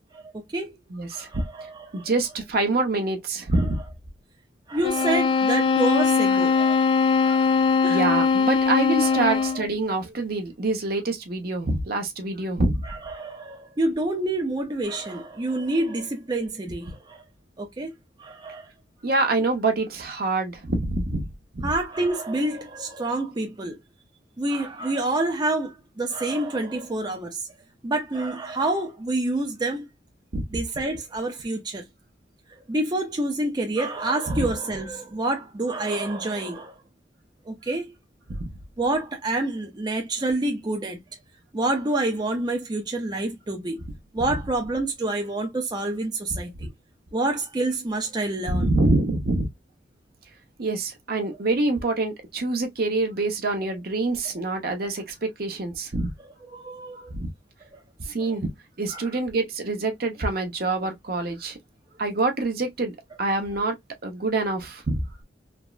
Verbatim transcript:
Okay. Yes. Just five more minutes. You said that two hours ago. Yeah, but I will start studying after the this latest video, last video. You don't need motivation. You need discipline, Siri. Okay. Yeah, I know, but it's hard. Hard things build strong people. We we all have the same twenty-four hours, but mm, how we use them decides our future. Before choosing career, ask yourself, what do I enjoy? Okay? What I am naturally good at? What do I want my future life to be? What problems do I want to solve in society? What skills must I learn? Yes, and very important, choose a career based on your dreams, not others' expectations. Seen, a student gets rejected from a job or college. I got rejected. I am not uh, good enough.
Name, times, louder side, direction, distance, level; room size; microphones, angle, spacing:
voice 1, 0.1-0.7 1.1-2.0 4.7-6.8 7.2-7.5 7.8-8.0 9.3-9.4 13.1-17.2 17.6-17.9 18.2-18.7 21.6-23.8 24.4-27.4 27.8-29.9 30.5-31.8 32.7-36.7 37.5-37.9 38.8-41.0 41.5-43.8 44.1-46.7 47.1-48.7 56.5-57.1 57.7-57.8 58.9-59.1, right 2 dB, 25° right, 0.5 m, -27 dB
voice 2, 0.9-1.4 1.9-3.8 7.5-7.6 7.9-12.9 19.0-21.3 21.5-21.7 30.3-30.6 34.3-34.5 38.3-38.5 44.3-44.4 46.3-46.4 48.5-49.5 50.6-56.1 57.1-57.3 58.0-58.5 58.8-61.6 62.0-62.9 63.2-63.8 64.0-65.0, right 2 dB, 60° right, 0.8 m, -26 dB
sound 1, 4.8-9.7, left 5 dB, 30° left, 0.3 m, -21 dB
3.4 x 2.0 x 2.4 m
head